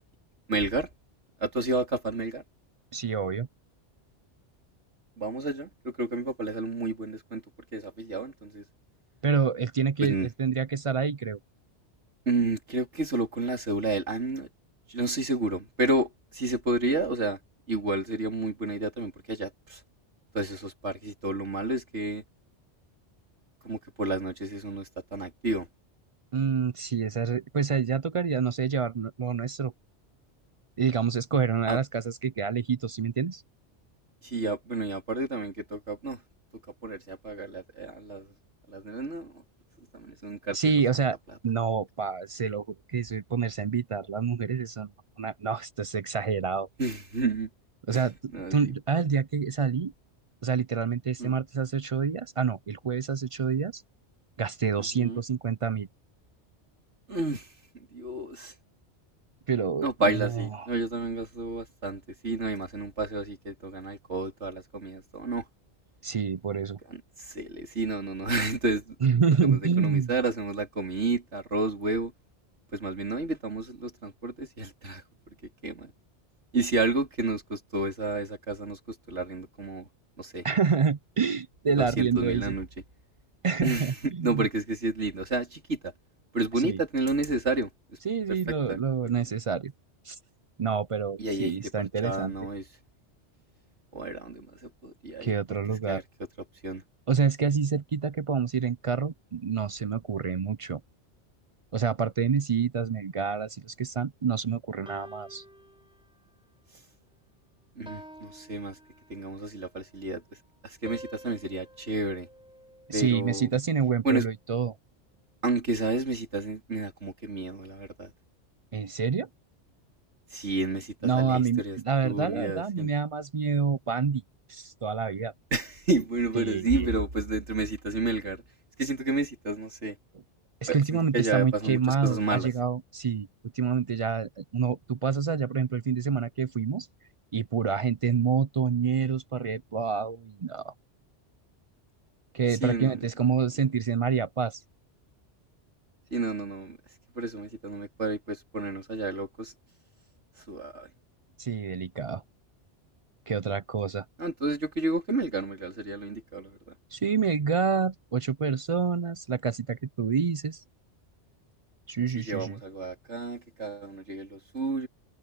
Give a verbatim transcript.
Melgar. ¿A tú has ido a Cafán Melgar? Sí, obvio. Vamos allá. Yo creo que a mi papá le sale un muy buen descuento porque es afiliado, entonces, Pero él tiene que, pues mm, él tendría que estar ahí, creo. mm, creo que solo con la cédula de él. Ah, no, yo no estoy seguro, pero si se podría, o sea, igual sería muy buena idea también porque allá, pues, todos esos parques y todo lo malo es que como que por las noches eso no está tan activo. Mm, sí, esa, es- pues ahí ya tocaría, no sé, llevar nu- lo nuestro. Y digamos, escoger una de Ah, las casas que queda lejitos, ¿sí me entiendes? sí, ya, bueno, y aparte también que toca, no, toca ponerse a pagarle a, a las, a las nenas, no, eso también es un Sí, o carterazo sea, la plata. no, pa, se lo juro que eso de ponerse a invitar las mujeres, eso no, una- no, esto es exagerado. O sea, tú, No, tú- sí. ah, el día que salí, o sea, literalmente este Mm, martes hace ocho días, ah, no, el jueves hace ocho días, gasté ujú. doscientos cincuenta mil, Mm, Dios. pero No, baila así. no. No, yo también gasto bastante. Sí, no, y más en un paseo así que tocan alcohol, todas las comidas, todo. No, Sí, por eso. cancele. Sí, no, no, no. Entonces, tratemos de economizar, hacemos la comidita, arroz, huevo. Pues más bien no invitamos los transportes y el trago, porque queman. Y si algo que nos costó esa, esa casa, nos costó el arriendo como, no sé, Del doscientos arriendo mil la ese. noche. No, porque es que sí es lindo. O sea, es chiquita, pero es Sí, bonita, tiene lo necesario. Es sí, sí, lo, perfecta. lo necesario. No, pero Y ahí hay sí, de está parchada, interesante. ¿no? Es, o a ver a dónde más se podría ¿Qué ir, otro porque es que a lugar? ver qué otra opción. O sea, es que así cerquita que podamos ir en carro, no se me ocurre mucho. O sea, aparte de Mesitas, Melgaras y los que están, no se me ocurre nada más. Mm, No sé, más que que tengamos así la facilidad. Pues, es que Mesitas también sería chévere, Sí, pero Mesitas tiene buen bueno, es- pueblo y todo. aunque sabes, Mesitas en- me da como que miedo, la verdad. ¿En serio? Sí, en Mesitas No, sale a mí, historias la verdad, la verdad, turbias. a mí me da más miedo Bandy, pues, toda la vida. Y bueno, pero sí, Sí, pero pues entre Mesitas y Melgar. Es que siento que Mesitas, no sé. es que Bueno, siento que últimamente está allá muy pasan muchas cosas quemado, ha malas. llegado, sí, últimamente ya, uno, tú pasas allá, por ejemplo, el fin de semana que fuimos, y pura gente en moto, ñeros, para arriba y para abajo, y no, que Sí, no, prácticamente no, es no, como no. sentirse en María Paz. Sí, no, no, no. Es que por eso Mesitas no me cuadra y pues ponernos allá de locos. Suave. Sí, delicado. ¿Qué otra cosa? No, entonces yo que digo que Melgar, Melgar sería lo indicado, la verdad. Sí, Melgar, ocho personas, la casita que tú dices. Sí, sí, Y sí, sí. llevamos algo de acá, que cada uno lleve lo suyo.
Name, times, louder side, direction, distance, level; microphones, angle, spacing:
voice 1, 0.5-0.9 1.4-2.4 5.2-7.4 7.7-8.6 10.0-10.3 12.3-14.5 14.9-17.4 17.7-19.8 20.3-22.2 23.6-25.7 31.7-31.8 34.2-36.2 36.8-38.3 38.7-39.4 39.9-40.8 46.8-47.5 47.9-48.0 48.3-48.7 51.2-51.4 54.8-55.2 57.1-57.5 57.9-58.5 59.8-65.4 66.9-69.0 69.4-72.1 72.7-75.0 75.6-75.9 76.5-79.9 80.2-80.5 81.8-82.7 83.6-85.9 86.3-87.7 88.3-88.8 89.0-89.1 91.2-91.6 92.0-92.6 93.9-95.3 95.9-96.0 96.6-96.8 107.8-108.8 109.1-110.2 110.6-112.3 112.9-113.5 114.0-114.2 115.4-118.1 120.3-121.8 122.0-122.9 125.5-128.4 128.8-130.0 130.7-130.8 131.1-132.5 142.6-143.0 146.1-146.8 147.2-149.5 150.5-150.9 154.2-156.6 162.3-164.9, right 2 dB, 75° right, 3.6 m, -30 dB
voice 2, 2.9-3.5 9.2-11.4 26.3-29.7 30.8-33.4 40.5-41.2 41.4-44.9 45.2-46.7 47.9-49.9 50.4-53.8 54.4-55.9 59.5-60.7 66.0-66.8 69.0-70.1 80.4-82.5 83.4-84.5 86.6-86.8 88.0-89.7 90.1-90.2 90.6-92.3 95.2-96.0 97.1-100.8 101.7-105.4 112.9-114.8 118.7-119.3 121.0-124.2 124.5-125.3 126.3-126.9 130.6-133.3 133.5-136.9 137.3-140.7 142.3-144.6 151.4-152.2 153.3-154.0 156.9-160.6 161.9-162.6, right 6 dB, 50° right, 0.4 m, -27 dB
sound 1, 104.9-106.4 106.9-107.2 107.9-109.5 110.9-113.2, equal, 5° right, 4.2 m, -49 dB
omnidirectional pair, 1.2 m